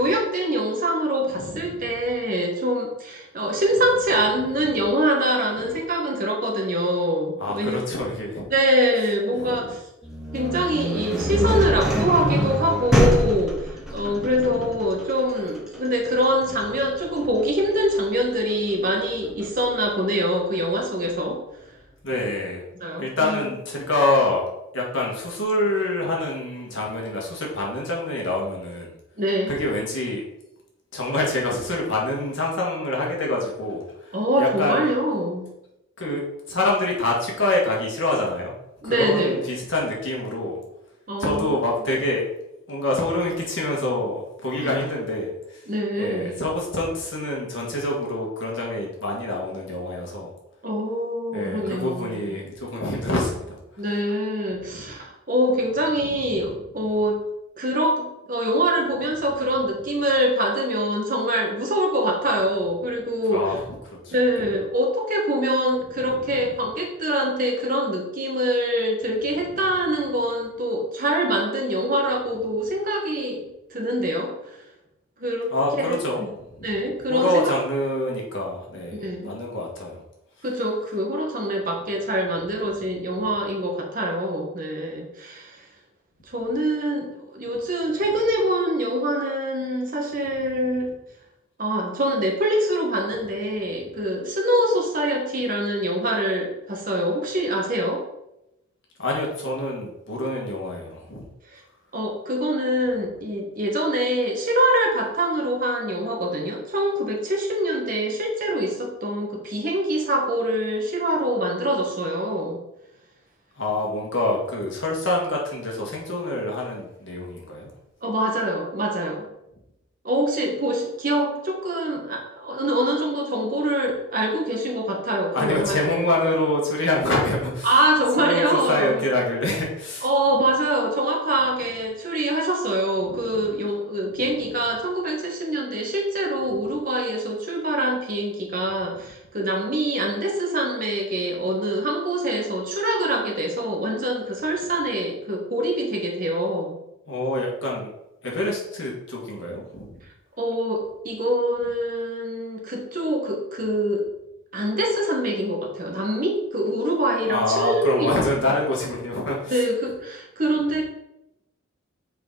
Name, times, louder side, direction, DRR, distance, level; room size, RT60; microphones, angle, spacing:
voice 1, 0.0-7.8 8.5-9.8 10.3-21.4 22.7-23.5 29.2-29.5 34.1-35.5 38.8-39.4 41.1-41.6 44.6-44.7 45.7-46.4 50.6-52.3 53.8-57.2 57.6-63.6 64.1-74.6 75.2-76.3 76.6-77.5 78.9-79.3 80.4-85.6 86.3-91.0 91.6-98.0 101.5-101.6 101.9-112.6 118.0-119.3 120.0-126.0 127.6-129.1 130.0-146.8 150.4-154.0 154.5-158.3 159.5-160.8, equal, 40° right, 0 dB, 1.4 m, -24 dB
voice 2, 1.3-1.9 4.7-4.8 5.6-5.7 7.4-8.5 9.3-9.7 14.5-14.6 22.0-22.6 23.0-24.5 24.7-28.9 29.5-30.2 30.9-34.8 36.0-38.5 38.8-40.6 41.2-42.2 42.7-45.3 46.0-50.3 51.3-53.6 54.7-54.9 56.0-56.5 63.3-63.6 64.0-64.1 66.1-66.2 75.5-76.2 76.6-76.7 77.1-80.0 99.0-101.2 113.6-117.7 125.3-127.7 128.2-130.1 133.1-133.4 147.1-147.9 148.2-149.9 157.3-159.6, left 1 dB, 65° left, -2 dB, 1.8 m, -26 dB
sound 1, 10.0-19.8, equal, ahead, 0.9 m, -26 dB
6.6 x 4.9 x 4.0 m, 0.88 s
head